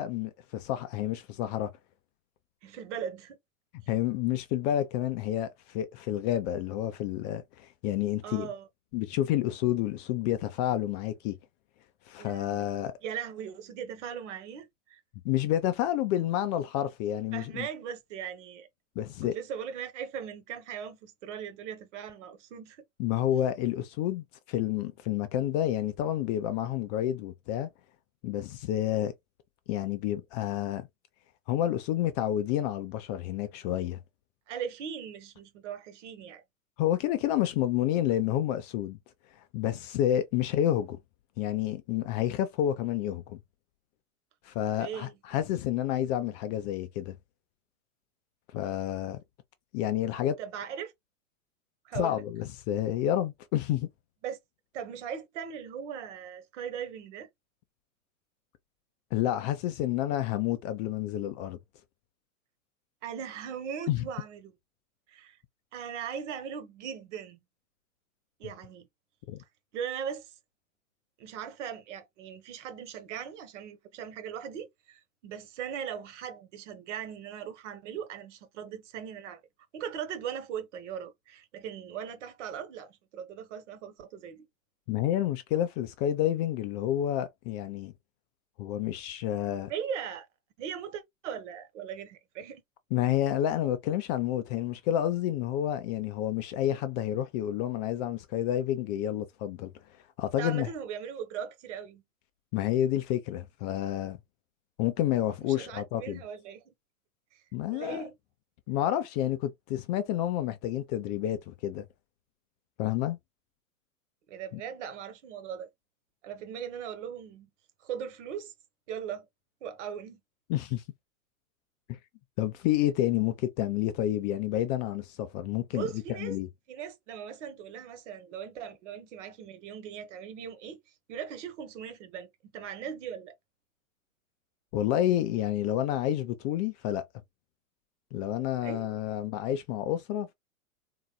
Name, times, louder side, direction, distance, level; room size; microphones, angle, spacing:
voice 1, 0.0-1.7 3.9-8.5 8.9-11.4 12.1-12.9 15.2-17.7 19.0-19.4 23.0-27.7 28.2-29.1 29.7-30.9 31.5-34.0 36.8-39.0 39.5-41.0 41.4-43.4 44.4-47.2 48.5-49.2 49.7-50.4 51.9-53.9 59.1-61.6 63.9-64.0 69.3-69.4 84.9-87.9 88.6-89.7 92.9-99.7 100.2-100.7 102.5-104.2 104.8-106.2 107.5-108.1 108.7-111.8 112.8-113.2 114.5-114.6 120.5-120.8 122.4-126.5 134.7-137.0 138.1-140.3, left 12 dB, 30° left, 0.5 m, -29 dB
voice 2, 2.6-3.4 8.2-8.7 12.2-12.7 13.0-15.0 17.3-18.7 19.2-22.8 34.5-36.4 44.8-45.1 50.4-50.9 51.8-52.2 54.2-54.4 54.7-57.3 63.0-64.5 65.1-65.4 65.7-67.4 68.4-68.9 69.7-70.3 71.2-79.4 79.7-84.5 89.7-90.3 90.6-92.6 100.4-102.0 105.4-106.7 107.3-107.4 107.7-108.2 114.3-115.7 116.2-117.5 117.8-118.5 118.9-119.3 119.6-120.2 125.7-126.4 126.7-130.8 131.1-133.4 138.6-139.0, right 8 dB, 55° right, 1.3 m, -39 dB
3.9 x 2.8 x 2.3 m
hypercardioid pair, 120°, 42 cm